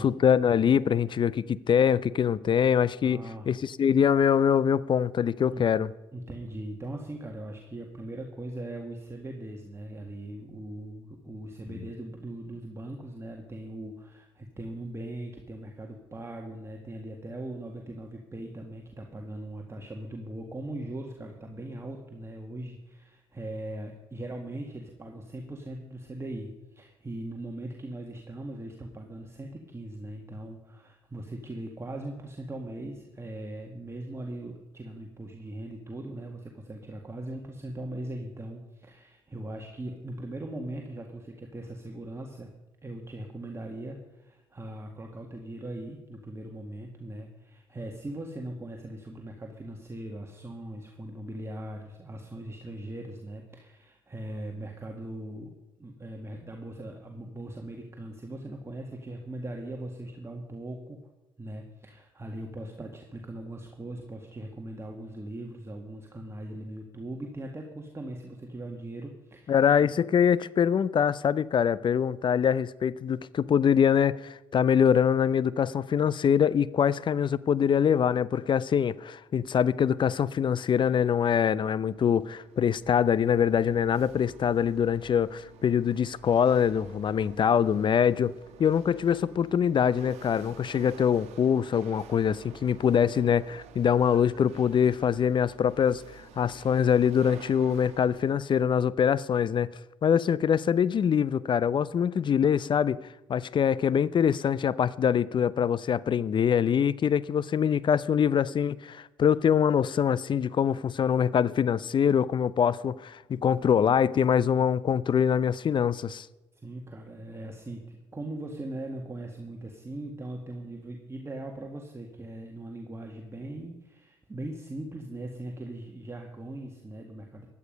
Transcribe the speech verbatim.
consultando ali pra gente ver o que que tem, o que que não tem. Eu acho que Ah, esse seria o meu, meu, meu ponto ali que eu en- quero. entendi. Então, assim, cara, eu acho que a primeira coisa é os C B Ds, né? Ali, o, os C B Ds do, do- dos bancos, né? Ali tem o, tem o Nubank, tem o Mercado Pago, né? Tem ali até o noventa e nove Pay também, que tá pagando uma taxa muito boa. Como os juros, cara, tá bem alto, né? Hoje, é, geralmente eles pagam cem por cento do C D I. E no momento que nós estamos, eles estão pagando cento e quinze, né? Então, você tira aí quase um por cento ao mês, é, mesmo ali tirando o imposto de renda e tudo, né? Você consegue tirar quase um por cento ao mês aí. Então, eu acho que no primeiro momento, já que você quer ter essa segurança, eu te recomendaria a colocar o teu dinheiro aí no primeiro momento, né? É, se você não conhece ali sobre o mercado financeiro, ações, fundos imobiliários, ações estrangeiras, né? É, mercado é, mer- da bolsa, a bolsa americana. Se você não conhece, eu te recomendaria você estudar um pouco, né? Ali eu posso estar te explicando algumas coisas, posso te recomendar alguns livros, alguns canais ali no YouTube. Tem até curso também, se você tiver um dinheiro. Era isso que eu ia te perguntar, sabe, cara? Perguntar ali a respeito do que que eu poderia, né, tá melhorando na minha educação financeira e quais caminhos eu poderia levar, né? Porque assim, a gente sabe que a educação financeira, né, não é, não é muito prestada ali, na verdade, não é nada prestado ali durante o período de escola, né, do fundamental, do médio. E eu nunca tive essa oportunidade, né, cara? Nunca cheguei a ter um curso, alguma coisa assim que me pudesse, né, me dar uma luz para eu poder fazer minhas próprias ações ali durante o mercado financeiro, nas operações, né? Mas assim, eu queria saber de livro, cara. Eu gosto muito de ler, sabe? Acho que é, que é bem interessante a parte da leitura para você aprender ali. E queria que você me indicasse um livro assim, para eu ter uma noção assim de como funciona o mercado financeiro, ou como eu posso me controlar e ter mais uma- um controle nas minhas finanças. Sim, cara, é assim, como você, né, não conhece muito assim, então eu tenho um livro ideal para você, que é numa linguagem bem, bem simples, né, sem aqueles jargões, né, do mercado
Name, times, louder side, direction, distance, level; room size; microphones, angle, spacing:
voice 1, 0.0-3.2 3.5-5.9 69.5-88.3 88.6-99.7 100.0-103.0 103.3-116.3, left 8 dB, 40° left, 0.6 m, -24 dB
voice 2, 3.0-3.5 5.5-5.6 6.1-42.5 42.8-55.5 55.8-61.0 61.4-69.9 116.5-127.5, right 1 dB, 20° right, 1.9 m, -40 dB
Chatter / Hiss / Rattle, 81.6-98.3, right 7 dB, 65° right, 1.4 m, -51 dB
16.0 x 11.0 x 5.3 m
hypercardioid pair, 50°, 12 cm